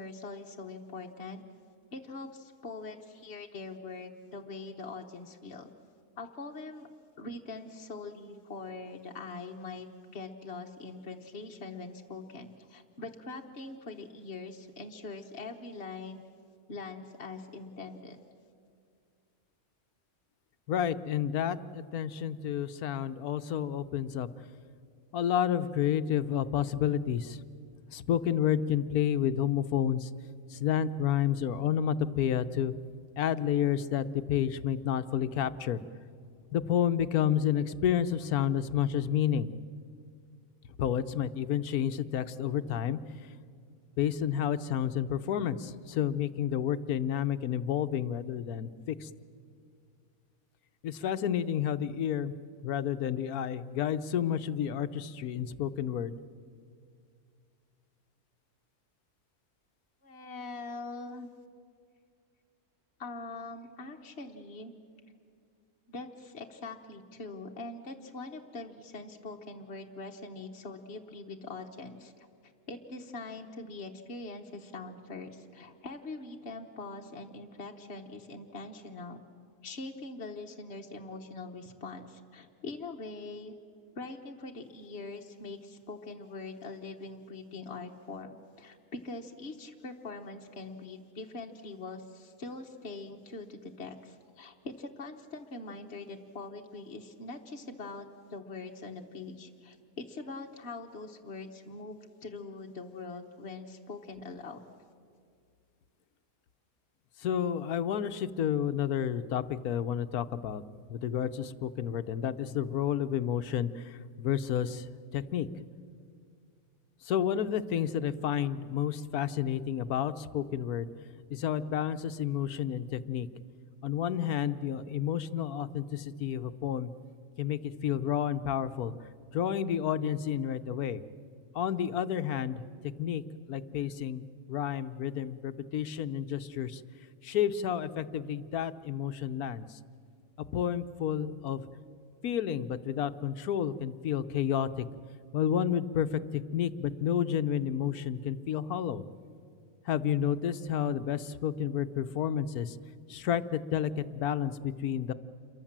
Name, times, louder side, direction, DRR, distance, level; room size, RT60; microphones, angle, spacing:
voice 1, 0.0-1.4 1.9-5.7 6.2-6.9 7.2-16.2 16.7-18.2 60.0-61.3 63.0-64.7 65.9-72.3 72.7-79.2 79.6-83.5 84.0-104.6, left 3 dB, 50° left, 1 dB, 1.4 m, -43 dB
voice 2, 20.7-24.3 25.1-27.4 27.9-30.1 30.5-32.7 33.2-35.8 36.5-39.5 40.8-43.0 44.0-49.1 50.8-52.3 52.6-56.2 107.2-110.6 110.9-114.9 115.1-115.5 117.1-120.9 121.3-123.3 123.8-126.9 127.4-128.9 129.3-131.0 131.5-132.6 133.0-133.2 133.5-136.8 137.2-139.7 140.5-141.6 142.2-144.9 145.3-149.0 149.9-152.7 153.1-155.1, left 9 dB, 85° left, 12 dB, 1.3 m, -30 dB
28.5 x 23.0 x 7.4 m, 2.3 s
omnidirectional pair, 1.5 m